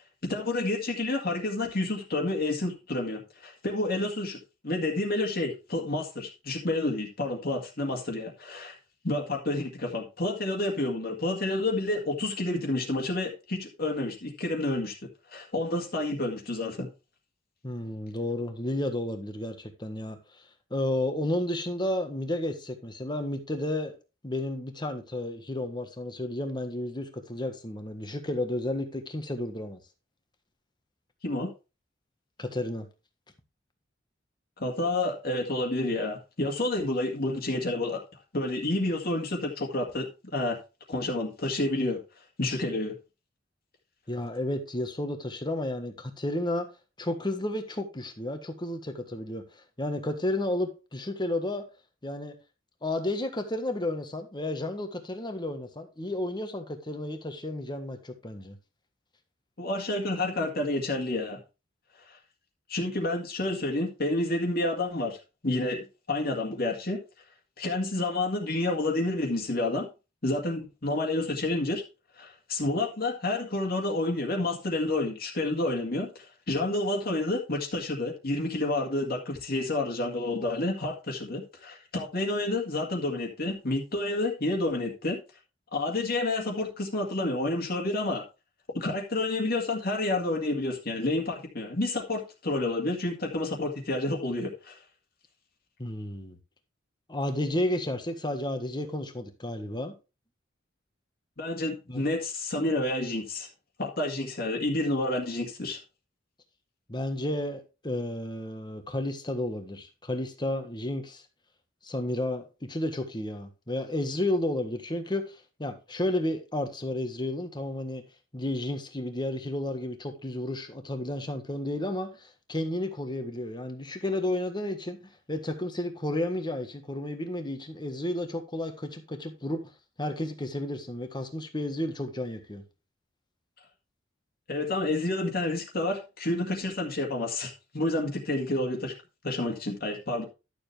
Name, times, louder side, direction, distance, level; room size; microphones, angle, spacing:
voice 1, 0.3-4.4 4.6-8.8 9.0-15.0 15.3-16.9 31.2-31.5 34.6-38.0 38.3-40.6 40.9-42.0 42.4-42.9 59.6-61.4 62.1-62.2 62.7-65.2 65.4-67.0 67.6-69.9 70.2-71.8 72.1-85.2 85.7-88.2 88.7-94.8 101.4-103.5 103.8-105.8 134.5-138.9 139.2-140.2, left 2 dB, 55° left, 2.0 m, -29 dB
voice 2, 17.6-20.2 20.7-24.0 24.2-29.8 32.4-32.9 44.1-46.7 47.0-49.4 49.8-51.6 52.0-52.3 52.8-58.6 95.8-96.4 97.1-99.9 101.9-102.0 106.9-111.2 111.8-115.3 115.6-118.0 118.3-125.0 125.3-129.6 130.0-132.6, left 1 dB, 25° left, 1.4 m, -32 dB
11.5 x 7.1 x 3.3 m
head